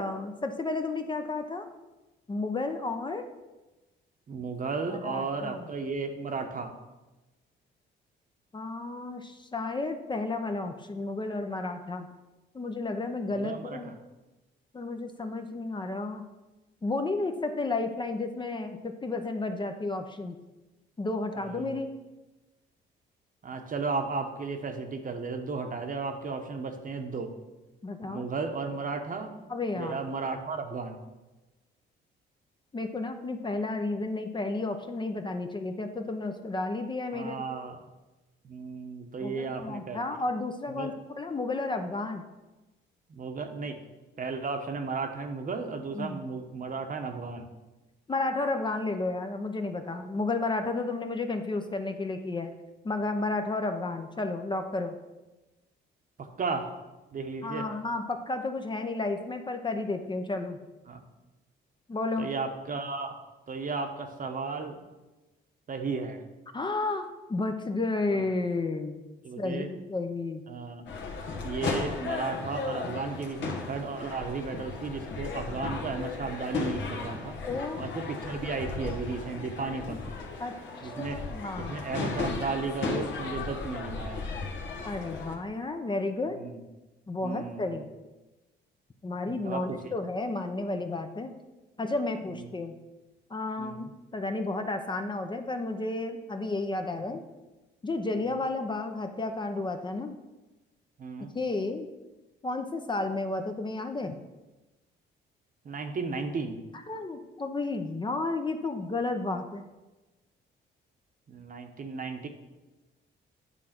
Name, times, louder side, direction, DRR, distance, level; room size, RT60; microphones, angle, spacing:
voice 1, 0.0-1.7 2.3-3.3 5.0-5.6 8.5-12.1 12.5-13.9 14.7-16.2 16.8-20.4 21.0-21.9 27.8-28.3 29.5-30.0 32.7-37.4 39.2-42.2 45.9-46.2 48.1-52.5 52.8-54.9 57.4-60.6 61.9-62.3 66.5-69.0 69.4-70.4 77.5-77.9 80.4-80.6 80.8-81.9 84.8-86.4 87.1-87.9 89.0-91.3 91.8-92.8 93.3-93.9 94.1-97.2 97.8-100.2 101.3-101.9 102.4-104.2 106.9-109.7, left 2 dB, 25° left, 6 dB, 0.7 m, -32 dB
voice 2, 4.3-6.7 13.3-13.9 21.4-21.8 23.4-27.3 28.1-29.4 29.8-31.0 37.1-37.8 38.4-40.0 40.7-40.9 43.1-43.8 44.2-47.5 56.2-56.7 57.1-57.7 60.9-61.0 62.2-63.2 63.5-64.8 65.7-66.2 68.1-68.2 69.2-69.7 70.5-70.8 71.4-77.4 77.8-80.0 80.8-81.2 81.6-84.3 86.3-86.6 87.2-87.8 89.3-89.8 92.3-92.5 93.6-93.9 98.2-98.3 101.0-101.3 105.6-106.6 111.3-112.3, right 4 dB, 45° right, 5 dB, 1.0 m, -34 dB
sound 1, 70.9-85.3, left 4 dB, 70° left, 1.3 m, -35 dB
9.0 x 3.7 x 5.8 m, 1.1 s
cardioid pair, 90°, 20 cm